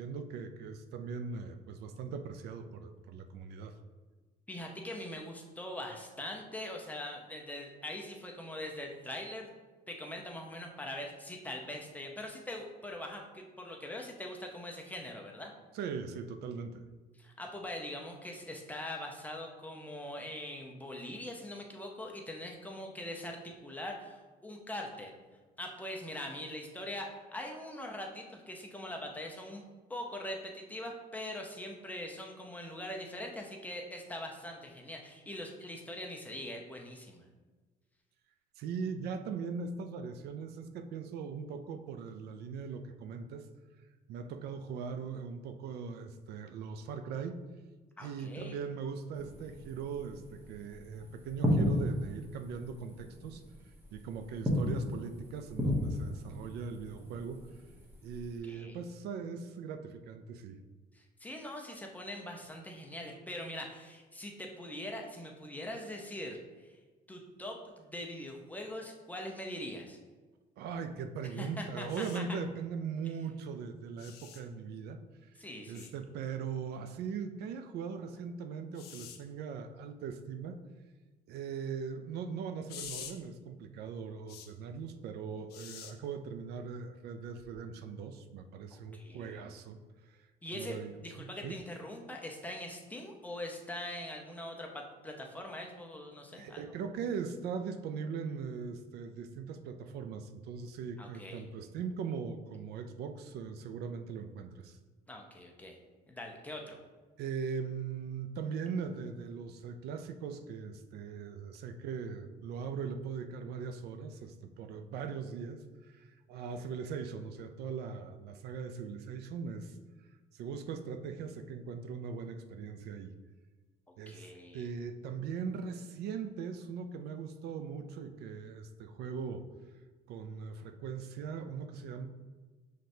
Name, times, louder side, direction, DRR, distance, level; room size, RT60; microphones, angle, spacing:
voice 1, 0.0-3.7 15.7-16.9 38.6-43.4 44.1-47.4 48.0-53.4 53.9-57.5 58.0-60.6 70.6-75.3 75.7-80.6 81.3-90.3 90.5-91.6 96.3-104.8 107.2-119.8 120.3-123.1 124.0-129.4 130.1-132.1, right 6 dB, 75° right, 8 dB, 0.4 m, -40 dB
voice 2, 4.5-9.6 9.9-15.5 17.1-25.1 25.6-29.6 29.9-37.2 48.0-48.6 58.4-58.8 60.9-66.7 67.1-70.0 71.4-72.2 75.4-75.9 88.9-89.4 90.4-90.7 91.0-96.6 101.0-101.4 105.1-105.8 106.1-106.8 124.1-124.7, left 1 dB, 10° left, 1 dB, 0.6 m, -42 dB
sound 1, 49.1-58.4, left 1 dB, 15° right, 1.0 m, -35 dB
sound 2, 71.9-72.2 74.0-74.4 75.7-75.9 78.7-79.2 82.7-83.1 84.3-84.5 85.5-85.9 87.4-87.6, left 8 dB, 75° left, 0.6 m, -46 dB
5.7 x 3.2 x 2.7 m, 1.3 s
cardioid pair, 110°, 17 cm